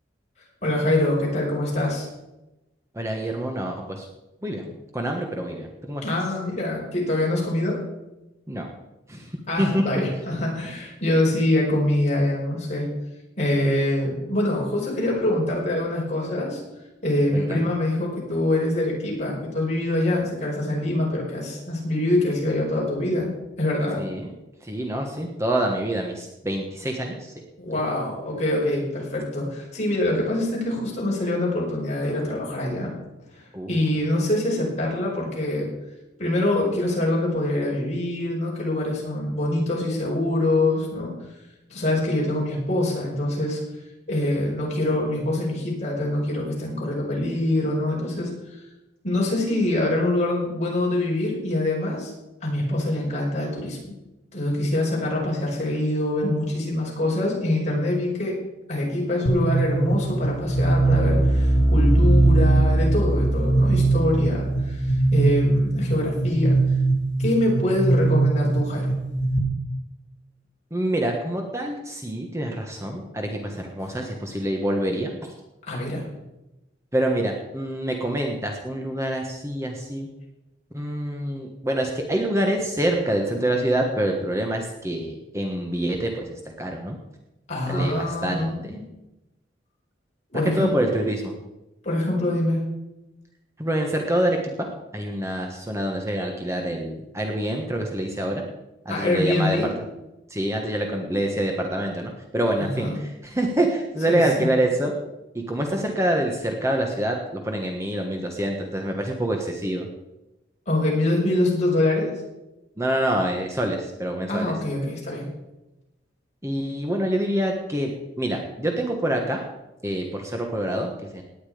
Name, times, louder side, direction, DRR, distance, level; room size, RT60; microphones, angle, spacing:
voice 1, 0.6-2.1 6.0-7.8 9.5-12.9 13.4-16.6 17.0-23.3 23.6-24.0 27.6-32.9 33.3-35.7 36.2-41.1 41.7-43.6 44.1-48.6 49.0-52.1 52.4-53.9 54.3-58.3 58.7-66.8 67.2-68.9 75.7-76.1 87.5-88.8 90.3-91.0 91.8-92.6 98.9-99.7 102.6-103.0 104.1-104.3 110.7-112.1 114.3-115.3, left 1 dB, 40° left, -3 dB, 5.4 m, -24 dB
voice 2, 2.9-4.1 4.4-6.0 8.5-8.7 9.1-9.3 9.6-9.8 17.3-17.7 24.0-24.3 24.6-27.3 33.5-33.7 70.7-75.1 76.9-80.1 80.7-86.3 86.6-86.9 87.7-88.5 90.5-91.3 93.6-94.7 94.9-98.4 98.8-99.7 100.3-104.9 105.3-109.9 112.8-114.5 116.4-117.9 118.2-119.4 119.8-121.2, right 1 dB, 15° right, 2 dB, 1.4 m, -26 dB
sound 1, 59.3-69.4, right 2 dB, 80° left, 2.0 m, -20 dB
18.0 x 10.0 x 5.1 m, 0.97 s
head